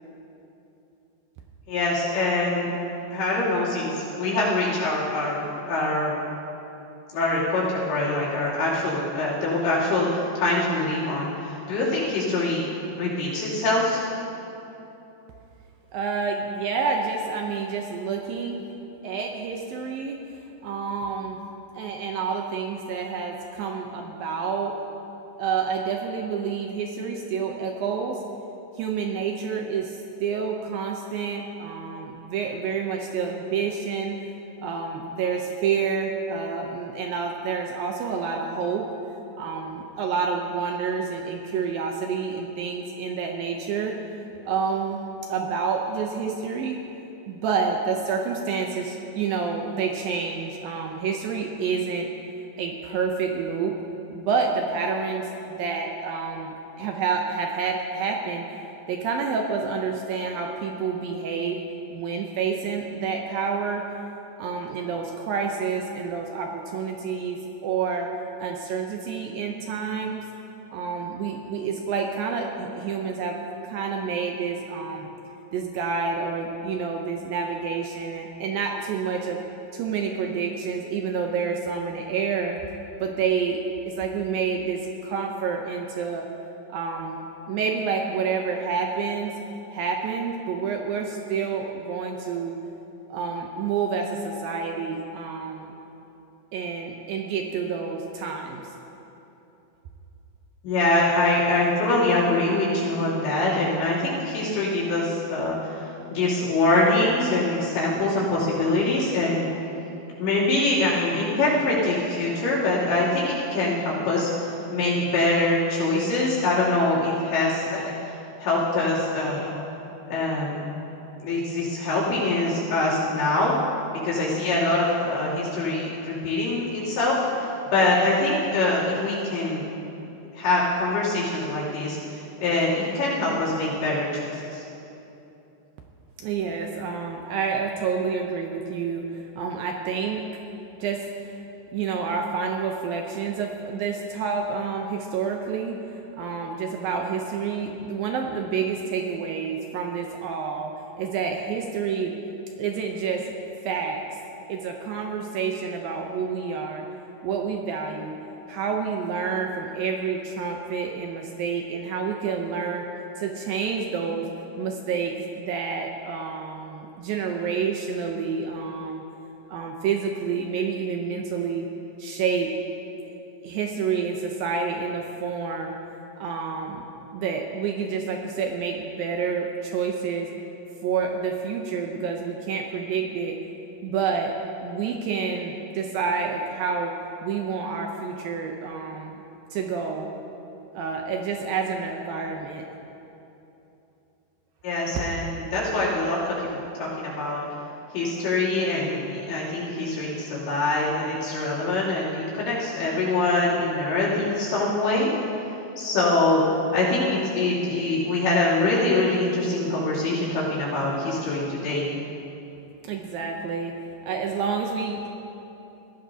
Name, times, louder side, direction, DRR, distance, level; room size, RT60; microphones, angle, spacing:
voice 1, 1.7-2.7 3.1-5.4 5.7-6.1 7.1-12.6 12.9-14.0 100.6-109.5 110.2-117.9 118.4-119.5 120.1-120.6 121.2-123.6 123.9-129.6 130.3-134.6 194.6-197.4 197.9-205.1 205.8-211.9, left 2 dB, 80° left, -8 dB, 5.2 m, -24 dB
voice 2, 15.9-18.7 19.0-20.2 20.6-21.4 21.7-24.9 25.4-28.2 28.8-34.2 34.6-38.9 39.4-44.0 44.4-46.8 47.3-52.1 52.6-53.8 54.1-58.4 58.9-61.6 61.9-63.8 64.4-68.1 68.4-70.2 70.7-75.1 75.5-79.4 79.7-82.6 83.0-86.3 86.7-89.3 89.7-92.6 93.1-95.7 96.5-98.6 136.2-140.2 140.8-141.3 141.7-152.2 152.6-153.3 153.6-154.2 154.5-156.8 157.2-158.1 158.5-162.8 163.2-164.3 164.6-169.0 169.5-171.7 172.0-172.5 173.0-173.1 173.4-175.8 176.2-176.9 177.1-180.3 180.8-183.4 183.8-184.3 184.6-186.9 187.2-189.2 189.5-190.1 190.7-192.6 212.8-213.7 214.0-215.2, right 5 dB, 85° right, 2 dB, 2.0 m, -28 dB
19.0 x 15.0 x 2.8 m, 2.9 s
omnidirectional pair, 5.1 m